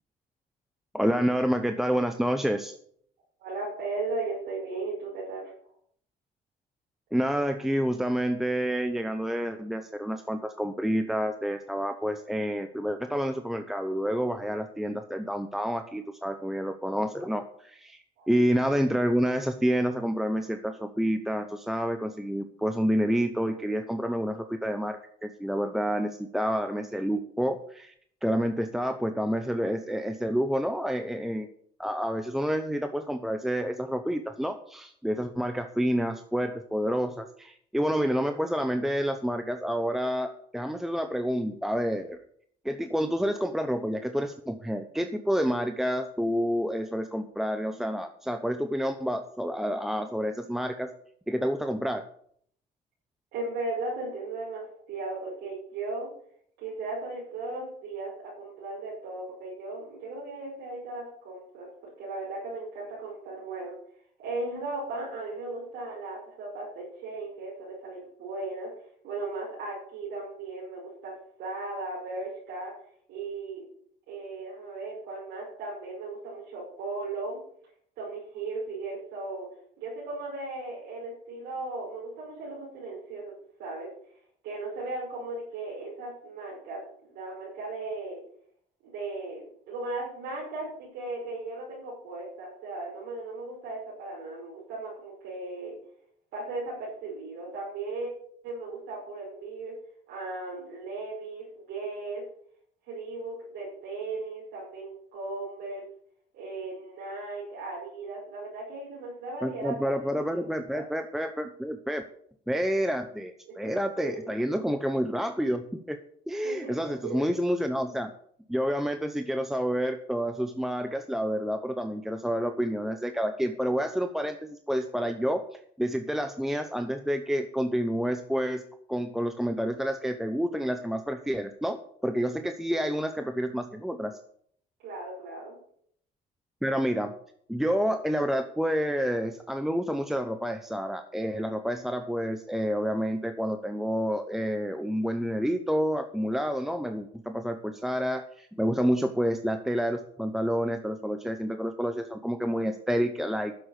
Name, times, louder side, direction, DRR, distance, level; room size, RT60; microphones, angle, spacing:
voice 1, 0.9-2.8 7.1-27.9 28.2-31.5 31.8-42.2 42.6-50.9 51.3-52.0 109.4-112.0 112.5-116.0 116.3-118.1 118.5-128.6 128.9-134.2 136.6-137.1 137.5-153.5, equal, ahead, 7 dB, 0.7 m, -29 dB
voice 2, 3.4-5.5 18.2-18.3 53.3-56.1 56.6-61.7 62.0-63.7 64.2-72.7 73.1-73.6 74.1-77.4 78.0-79.5 79.8-83.9 84.4-88.2 88.8-95.7 96.3-98.1 98.4-99.7 100.1-102.2 102.9-105.8 106.3-109.8 110.1-110.4 110.7-110.8 113.6-113.7 114.0-114.3 116.4-117.3 132.7-132.9 134.8-135.6, right 3 dB, 85° right, -6 dB, 5.9 m, -37 dB
10.5 x 7.8 x 6.7 m, 0.66 s
cardioid pair, 110°, 17 cm